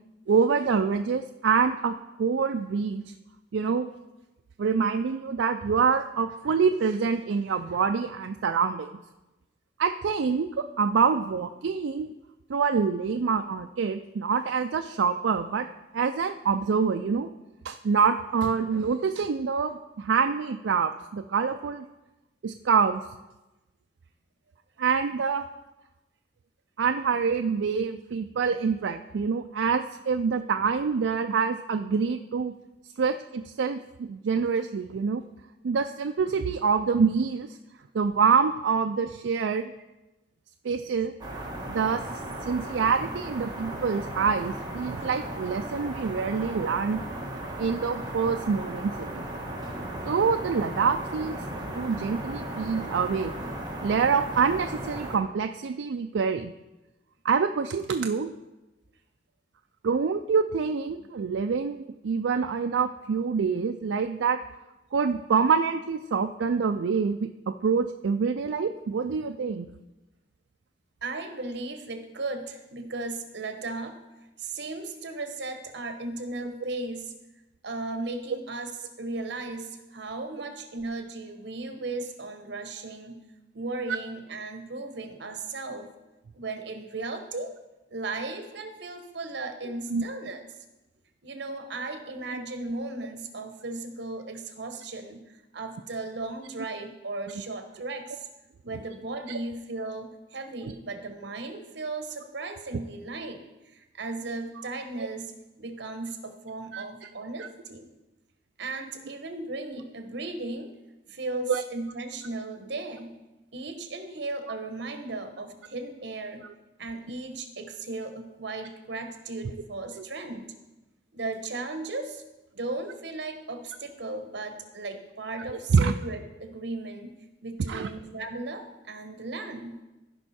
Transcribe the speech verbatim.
over the ridges and a cold breeze, you know, reminding you that you are uh, fully present in your body and surroundings. I think about walking through a lake market not as a shopper but as an observer, you know, not uh, noticing the handmade crafts, the colorful scarves, and the unhurried way people interact, you know, as if the time there has agreed to stretch itself generously, you know. The simplicity of the meals, the warmth of the shared spaces, the sincerity in the people's eyes feels like lesson we rarely learn in the first moments. So the Ladakh seems to gently peel away layer of unnecessary complexity we carry. I have a question to you. Don't you think living even in a few days like that could permanently soften the way we approach everyday life? What do you think? I believe it could because Ladakh seems to reset our internal pace, uh, making us realize how much energy we waste on rushing, worrying, and proving ourselves, when in reality, life can feel fuller in stillness. You know, I imagine moments of physical exhaustion after long drive or short treks where the body feels heavy but the mind feels surprisingly light, as if tiredness becomes a form of honesty. And even bring, uh, breathing feels intentional there. Each inhale a reminder of thin air, and each exhale a quiet gratitude for strength. The challenges don't feel like obstacle but like part of sacred agreement between traveler and the land.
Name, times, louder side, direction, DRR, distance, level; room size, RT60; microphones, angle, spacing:
voice 1, 0.3-3.0 3.5-3.9 4.6-9.0 9.8-12.1 12.5-15.7 15.9-17.3 17.6-21.8 22.4-23.0 24.8-25.4 26.8-32.5 33.0-35.2 35.6-37.6 37.9-39.7 40.6-41.1 41.7-42.0 42.5-47.0 47.6-49.3 50.1-51.4 51.7-53.3 53.8-56.5 57.2-58.3 59.8-64.4 64.9-69.7 89.9-90.0 99.3-99.4 106.7-107.1 111.5-111.6 125.7-125.9 127.7-127.9, right 5 dB, 85° right, 7 dB, 0.4 m, -26 dB
sound 1, 41.2-55.2, right 1 dB, 25° right, 1.5 m, -36 dB
voice 2, 71.0-74.0 74.4-77.1 77.6-83.2 83.5-85.9 86.3-87.5 87.9-90.4 91.2-95.2 95.5-98.3 98.6-103.4 103.7-105.3 105.6-107.9 108.6-110.7 111.1-113.2 113.5-116.5 116.8-120.5 121.1-122.2 122.5-129.8, right 2 dB, 65° right, 7 dB, 1.2 m, -36 dB
15.0 x 5.5 x 4.3 m, 1.0 s
head